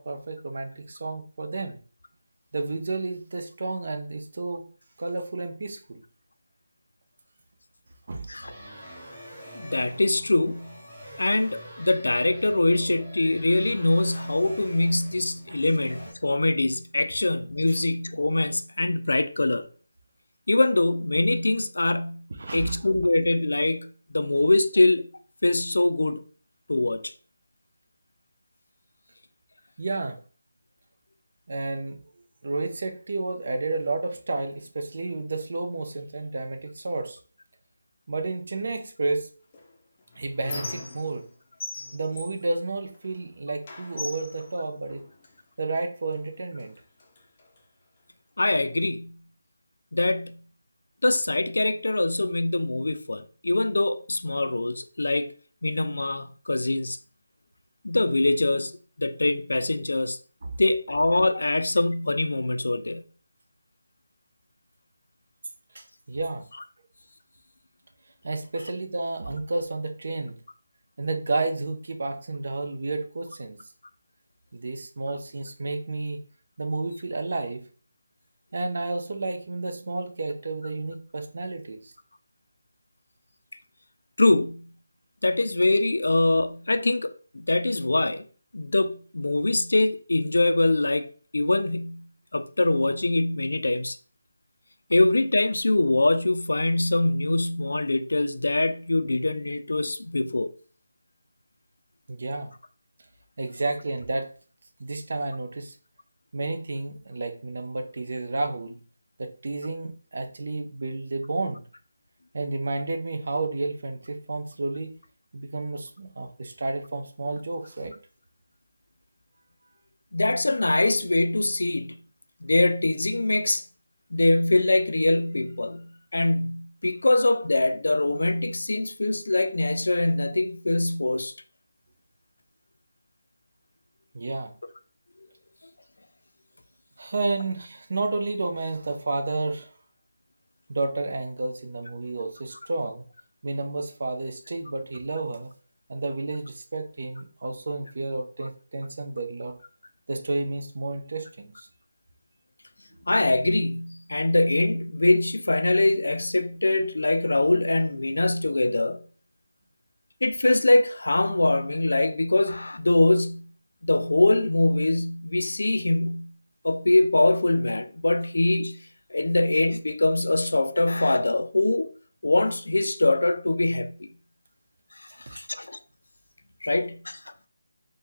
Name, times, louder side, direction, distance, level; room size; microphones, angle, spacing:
voice 1, 0.0-1.8 2.5-4.6 5.0-6.0 8.1-8.3 15.5-15.6 17.7-17.8 22.4-22.8 29.8-30.2 31.5-32.0 32.4-37.2 38.1-39.3 40.2-41.3 41.9-45.0 45.6-46.8 60.4-60.6 65.7-66.4 68.2-70.4 71.0-73.6 74.5-76.2 76.6-77.6 78.5-81.9 102.1-102.5 103.4-104.3 104.8-105.7 106.3-108.8 109.2-111.6 112.3-114.9 115.3-118.0 134.1-134.5 137.0-139.7 140.7-143.0 143.4-145.5 145.9-149.6 150.1-151.7 175.1-175.4, right 3 dB, 55° right, 0.5 m, -31 dB
sound 1, 8.4-16.1, equal, 25° right, 1.2 m, -45 dB
voice 2, 9.5-10.8 11.2-19.7 20.5-22.2 22.5-25.1 25.4-26.2 26.7-27.1 48.4-49.2 49.9-50.4 51.0-55.3 55.6-57.0 57.8-58.7 59.0-60.2 60.6-63.0 84.2-84.7 85.2-88.2 88.5-92.1 92.3-94.0 94.9-100.5 120.1-122.0 122.4-123.6 124.1-131.3 153.1-159.0 160.2-163.5 163.8-166.3 166.6-168.8 169.1-171.9 172.2-174.0 175.3-175.8 176.6-177.2, left 2 dB, 80° left, 0.4 m, -23 dB
Squeak, 39.5-41.3 41.6-43.3 43.6-45.4 46.1-46.3 46.6-47.6, left 3 dB, 25° left, 0.5 m, -40 dB
3.4 x 2.2 x 3.0 m
figure-of-eight pair, 170°, 0 cm